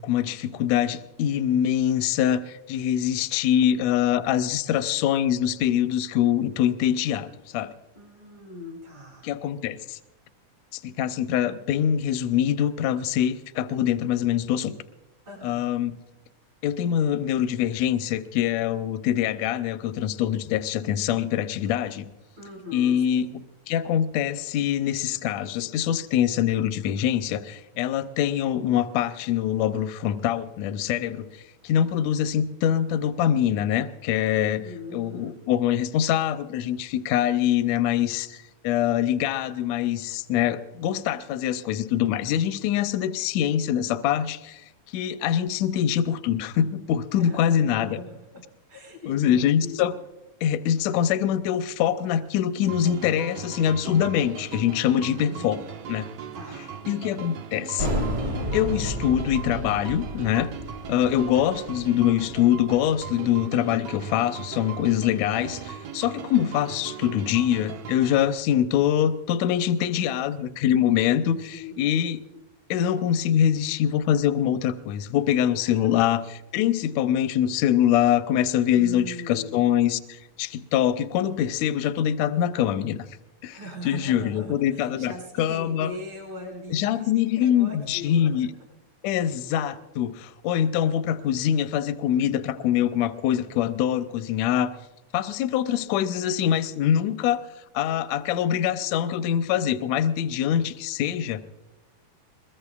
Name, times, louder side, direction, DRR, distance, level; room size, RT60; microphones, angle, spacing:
voice 1, 0.0-7.7 9.2-10.0 10.7-14.7 15.4-16.0 16.6-22.1 22.7-31.3 31.6-34.6 34.9-44.6 44.9-48.0 49.1-49.9 50.4-55.6 55.9-56.1 56.9-57.9 58.5-60.5 60.9-72.2 72.7-83.0 83.4-83.6 83.8-85.1 85.4-85.9 86.7-88.5 89.0-94.7 95.1-97.4 97.7-101.4, left 10 dB, 75° left, 11 dB, 1.7 m, -24 dB
voice 2, 7.9-9.3 15.2-15.7 22.4-23.4 34.4-35.4 47.1-48.4 48.7-49.8 54.9-55.6 56.3-56.7 70.9-71.8 75.6-75.9 78.7-79.6 83.5-88.3, left 1 dB, 50° right, -5 dB, 6.7 m, -40 dB
sound 1, 52.6-68.3, right 8 dB, 70° right, 1.5 m, -39 dB
sound 2, 57.8-63.1, equal, 25° right, 2.1 m, -31 dB
22.0 x 22.0 x 2.4 m, 1.0 s
omnidirectional pair, 3.7 m